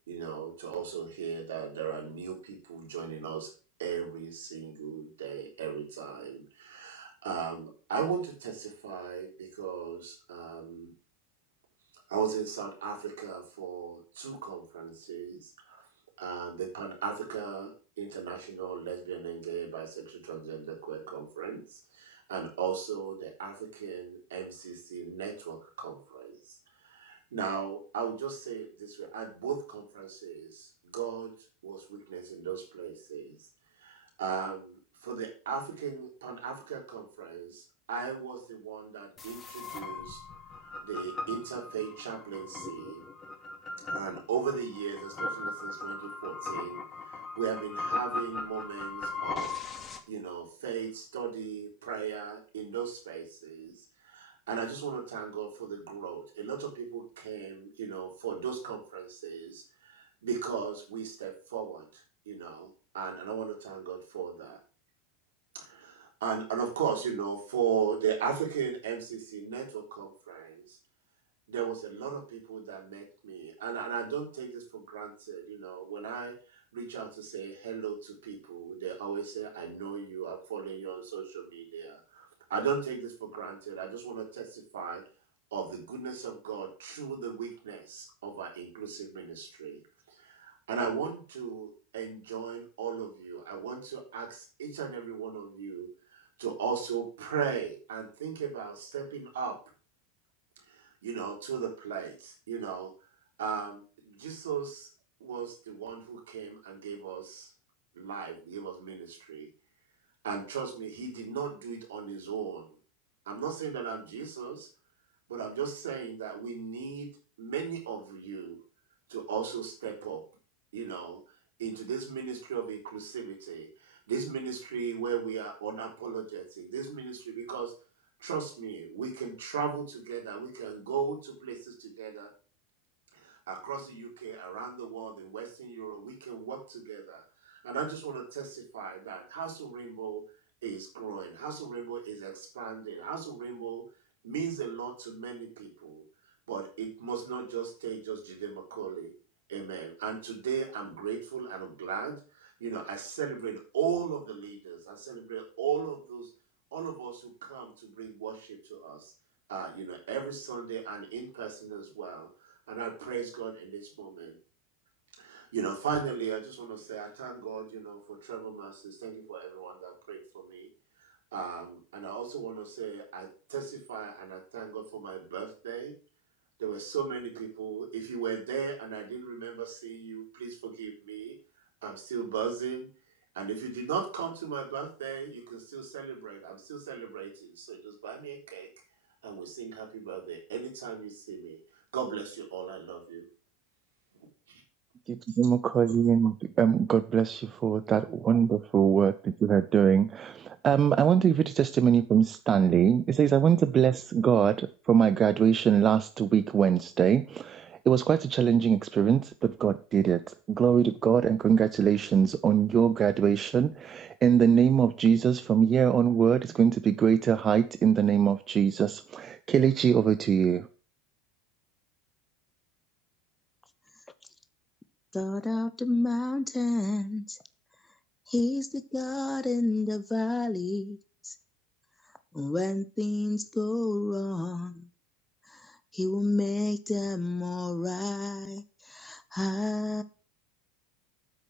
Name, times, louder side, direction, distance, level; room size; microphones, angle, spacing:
voice 1, 0.1-3.5 3.8-10.9 12.1-15.9 16.2-17.7 18.0-31.3 31.6-33.4 33.8-40.2 40.6-43.0 43.9-49.5 50.1-64.6 65.5-70.8 71.5-85.0 85.5-89.8 90.1-99.6 100.7-102.9 103.4-104.9 105.2-107.5 107.9-109.5 110.2-112.8 113.3-114.7 115.3-117.1 117.4-118.6 119.1-120.2 120.7-121.2 121.6-127.7 128.2-132.3 133.1-140.2 140.6-143.8 144.2-146.0 146.5-149.1 149.5-156.3 156.7-159.1 159.5-164.4 165.2-170.7 171.0-175.9 176.6-181.4 181.8-182.9 183.3-188.7 189.2-193.3 194.2-194.6 195.9-196.0, right 7 dB, 90° right, 3.6 m, -37 dB
sound 1, 39.2-50.0, left 3 dB, 30° left, 2.6 m, -38 dB
voice 2, 195.1-220.7, right 8 dB, 35° right, 0.6 m, -23 dB
voice 3, 225.1-227.4 228.3-231.0 231.2-231.3 232.3-234.9 235.5-240.0, left 2 dB, 10° left, 0.8 m, -30 dB
8.8 x 6.2 x 6.3 m
hypercardioid pair, 100°, 0 cm